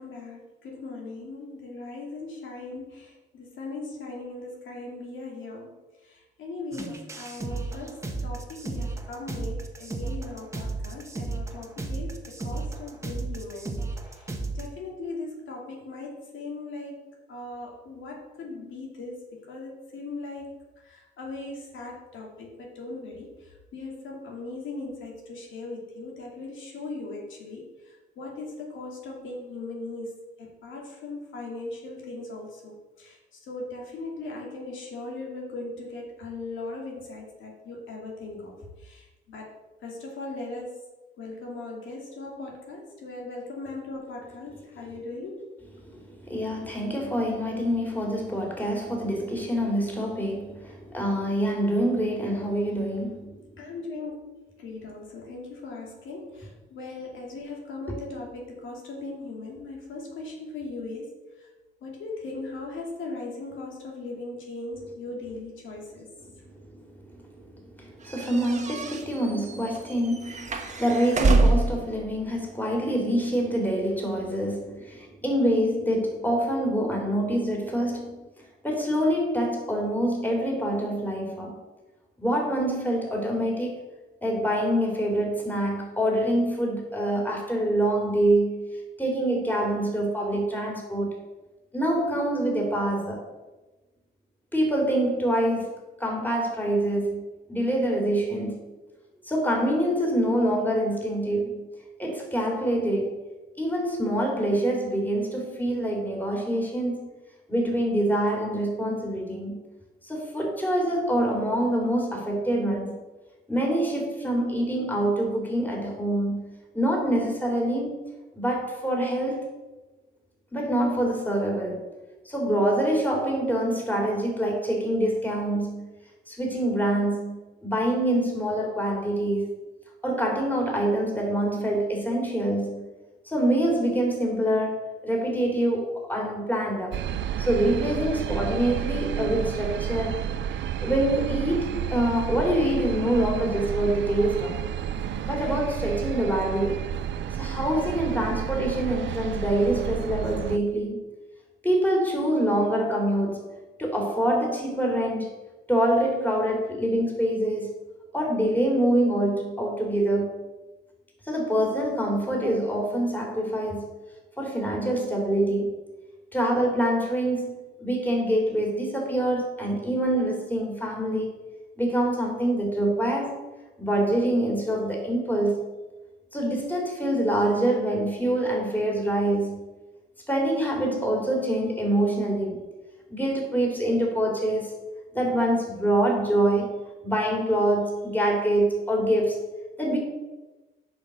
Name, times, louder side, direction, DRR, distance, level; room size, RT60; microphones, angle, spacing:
voice 1, 0.0-5.8 6.0-14.3 14.5-17.0 17.3-20.5 20.8-30.1 30.4-39.5 39.8-40.8 41.2-45.4 53.6-61.1 61.4-61.5 61.8-66.1, left 3 dB, 75° left, -1 dB, 2.6 m, -39 dB
sound 1, 6.7-14.7, right 3 dB, 15° right, 1.5 m, -34 dB
voice 2, 45.8-53.5 57.9-58.0 66.2-78.1 78.6-81.6 82.2-83.8 84.2-88.6 89.0-91.2 91.7-93.2 94.5-95.7 96.0-98.5 99.3-101.6 102.0-103.2 103.6-107.1 107.5-109.6 110.0-113.0 113.5-118.0 118.3-119.5 120.5-121.8 122.3-125.9 126.3-129.5 130.0-132.9 133.3-137.0 137.4-140.3 140.8-144.6 145.2-146.9 147.3-151.0 151.6-153.5 153.8-155.3 155.7-157.7 158.1-160.4 161.3-163.8 164.4-165.8 166.3-171.3 171.8-173.4 173.8-175.6 176.3-179.7 180.3-182.7 183.1-184.7 185.1-189.4 189.8-190.0, right 1 dB, 10° left, -1 dB, 3.5 m, -25 dB
sound 2, 68.1-71.8, right 3 dB, 35° right, 1.4 m, -25 dB
sound 3, 136.9-150.6, right 9 dB, 65° right, 0.6 m, -31 dB
8.7 x 5.7 x 6.9 m, 1.1 s
cardioid pair, 90°, 20 cm